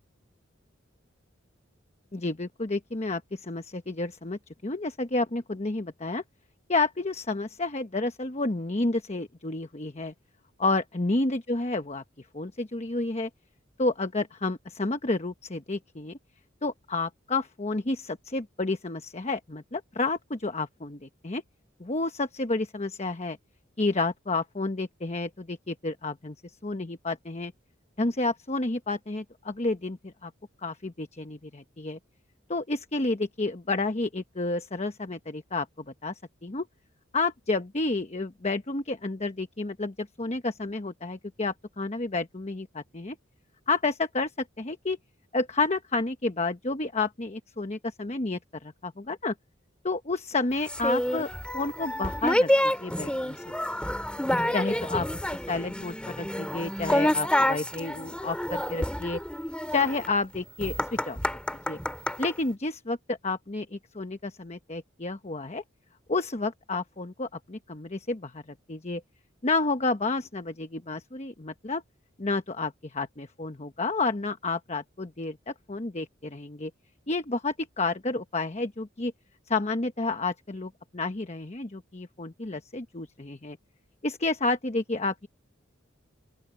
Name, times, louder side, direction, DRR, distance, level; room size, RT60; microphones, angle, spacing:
voice 1, 2.1-6.2 6.7-10.1 10.6-12.0 12.3-13.3 13.8-16.2 16.6-21.4 21.8-23.4 23.8-26.4 26.6-27.5 28.0-30.3 30.6-32.0 32.5-36.1 36.4-36.7 37.1-43.2 43.7-44.3 44.6-45.0 45.3-49.3 49.8-53.4 53.8-53.9 54.5-55.1 55.5-59.2 59.7-61.2 61.7-61.8 62.2-65.6 66.1-68.4 68.7-69.0 69.4-71.8 72.2-76.7 77.1-79.1 79.5-83.6 84.0-85.3, left 3 dB, 35° left, 1.1 m, -30 dB
sound 1, 50.7-62.3, left 1 dB, 5° left, 2.4 m, -28 dB
open air
head